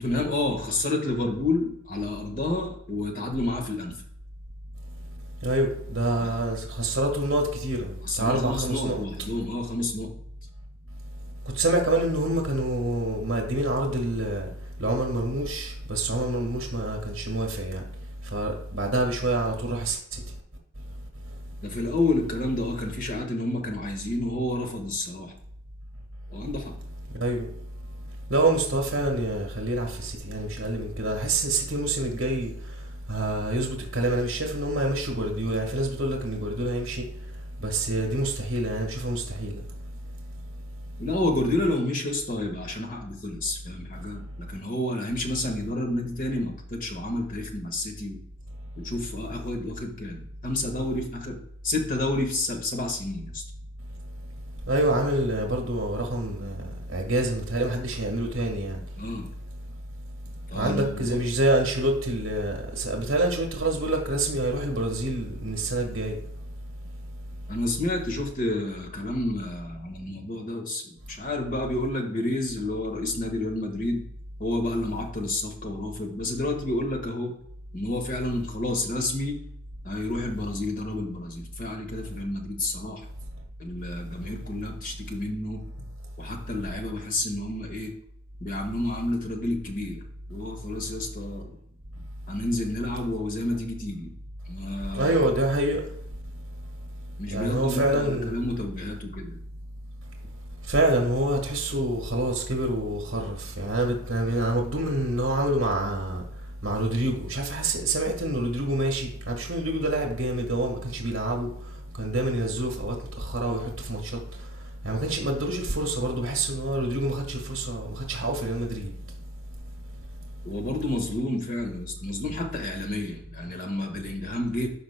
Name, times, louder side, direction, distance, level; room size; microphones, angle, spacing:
voice 1, 0.0-4.0 6.2-6.4 8.0-10.1 21.6-25.3 26.3-26.7 41.0-48.2 48.8-51.4 51.6-53.4 59.0-59.3 60.5-61.2 67.5-74.1 74.4-77.3 77.7-79.4 79.8-83.1 83.6-85.9 86.2-87.9 88.4-90.0 90.3-91.5 91.9-94.1 94.5-95.2 97.2-99.4 120.4-124.7, left 2 dB, 40° left, 1.5 m, -30 dB
voice 2, 5.4-9.0 11.6-14.5 14.8-17.8 18.3-20.0 27.2-27.5 28.3-32.5 33.1-37.0 37.6-39.6 54.7-58.8 60.5-66.2 94.9-95.8 97.3-98.3 100.7-106.2 106.6-111.5 112.0-114.1 114.8-118.9, right 1 dB, 65° right, 1.4 m, -27 dB
13.0 x 5.1 x 2.2 m
head